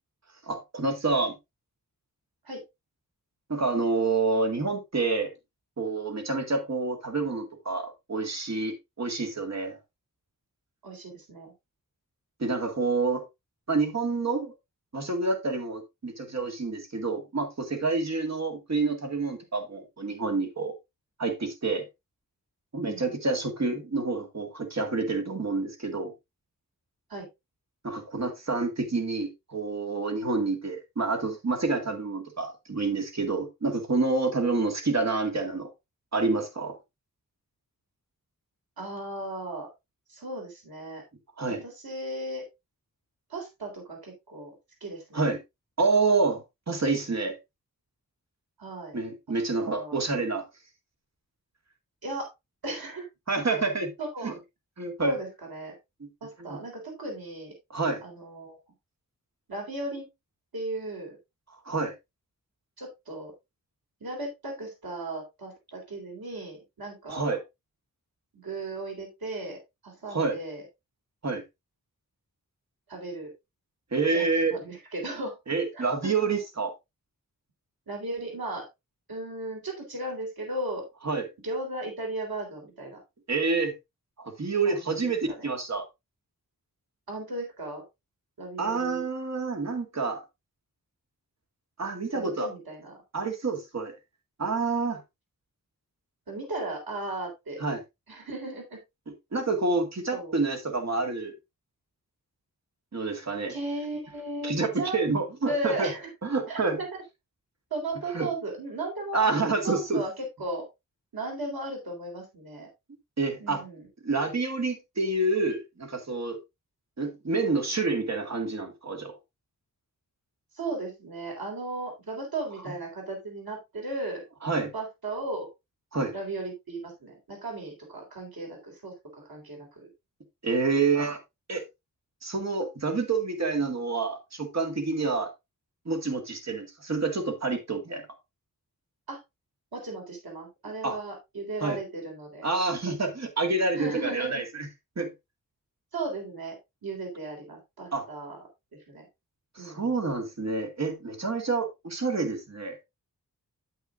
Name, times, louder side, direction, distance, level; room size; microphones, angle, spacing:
voice 1, 0.5-1.4 3.5-5.3 5.8-9.8 12.4-13.2 13.7-14.5 14.9-20.7 21.2-21.8 22.7-26.1 27.8-35.7 36.1-36.8 41.4-41.6 45.1-45.4 45.8-47.4 48.9-50.4 53.3-53.9 54.2-54.3 54.8-55.2 56.0-56.1 56.5-56.6 57.7-58.0 61.7-61.9 67.1-67.4 70.1-70.4 71.2-71.4 73.9-74.6 75.5-76.7 81.0-81.3 83.3-83.7 84.2-85.9 88.6-90.2 91.8-92.5 93.1-93.9 94.4-95.0 97.6-97.8 99.3-101.3 102.9-103.6 104.4-105.9 106.2-106.8 108.1-108.3 109.1-110.0 113.2-113.6 114.0-116.4 117.0-119.2 124.4-124.7 125.9-126.1 130.4-131.2 131.5-131.6 132.2-135.3 135.9-138.0 140.8-141.0 141.6-141.8 142.4-144.7 145.0-145.1 147.9-148.0 149.6-152.8, right 3 dB, 50° right, 2.1 m, -28 dB
voice 2, 10.8-11.5 22.8-23.2 27.1-27.3 38.8-39.7 40.1-41.0 41.5-42.5 43.3-44.5 44.8-45.3 48.6-49.0 49.6-50.0 52.0-52.3 52.6-53.1 53.5-53.6 54.0-54.4 55.0-55.8 56.2-57.5 58.0-58.6 59.5-60.1 60.5-61.2 62.8-63.3 64.0-67.4 68.3-70.6 72.9-73.3 74.1-74.2 74.5-75.4 75.7-76.1 77.9-78.6 79.1-80.8 81.4-83.0 84.6-85.5 87.1-87.8 88.4-89.0 92.1-93.0 96.3-97.6 98.1-98.8 100.1-100.4 103.5-105.0 105.5-106.1 106.5-106.9 107.7-109.3 109.6-110.7 111.1-112.7 113.4-113.9 120.6-124.2 124.7-125.5 126.1-129.9 139.1-139.2 139.7-142.5 143.8-144.5 145.9-146.6 146.8-148.4 148.9-149.1 149.6-149.9, right 2 dB, 85° right, 3.7 m, -36 dB
9.4 x 8.0 x 2.5 m
wide cardioid pair, 105°, 35 cm